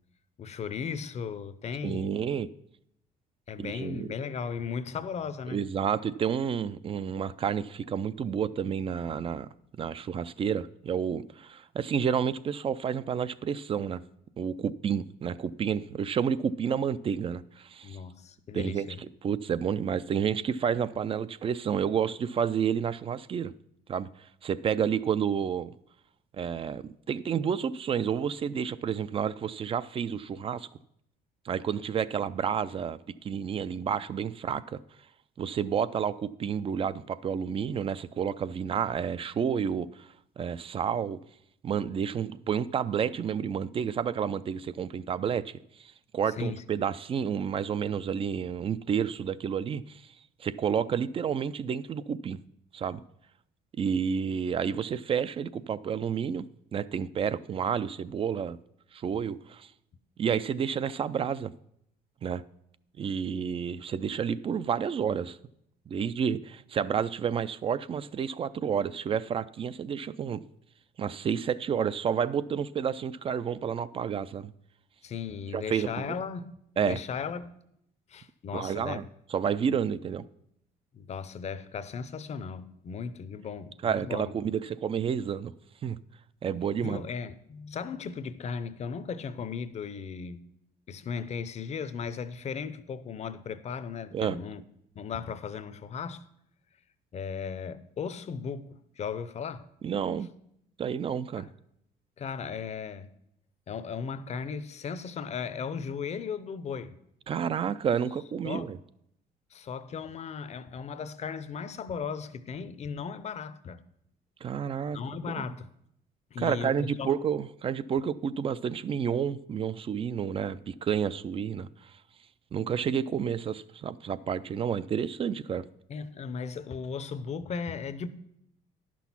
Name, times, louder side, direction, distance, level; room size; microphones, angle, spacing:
voice 1, 0.4-2.1 3.5-5.6 17.8-19.0 46.4-46.6 75.0-76.5 76.8-77.5 78.1-79.1 80.9-84.3 86.8-90.4 90.9-94.6 95.0-96.2 97.1-99.6 101.4-101.5 102.2-103.1 103.7-107.0 108.4-108.7 109.5-113.8 114.9-115.7 116.3-117.1 125.9-128.1, left 6 dB, 40° left, 0.6 m, -36 dB
voice 2, 1.8-2.5 3.6-4.1 5.5-9.5 9.8-14.0 14.4-18.0 18.5-23.5 23.9-24.1 24.4-25.7 26.3-30.7 31.5-34.8 35.4-40.1 40.4-41.2 41.6-50.0 50.4-52.4 52.7-53.0 53.8-56.4 56.7-58.6 58.9-59.7 60.2-61.5 62.2-62.4 63.0-65.4 65.9-70.4 71.0-74.5 75.5-76.1 76.8-77.0 78.5-79.0 79.3-80.2 83.8-85.5 85.8-86.0 86.4-87.1 94.1-94.4 99.8-100.3 100.8-101.5 107.3-108.8 114.4-115.0 115.3-115.5 116.4-121.9 122.5-125.7, right 7 dB, 35° right, 0.4 m, -30 dB
10.5 x 6.2 x 5.7 m
cardioid pair, 110°, 17 cm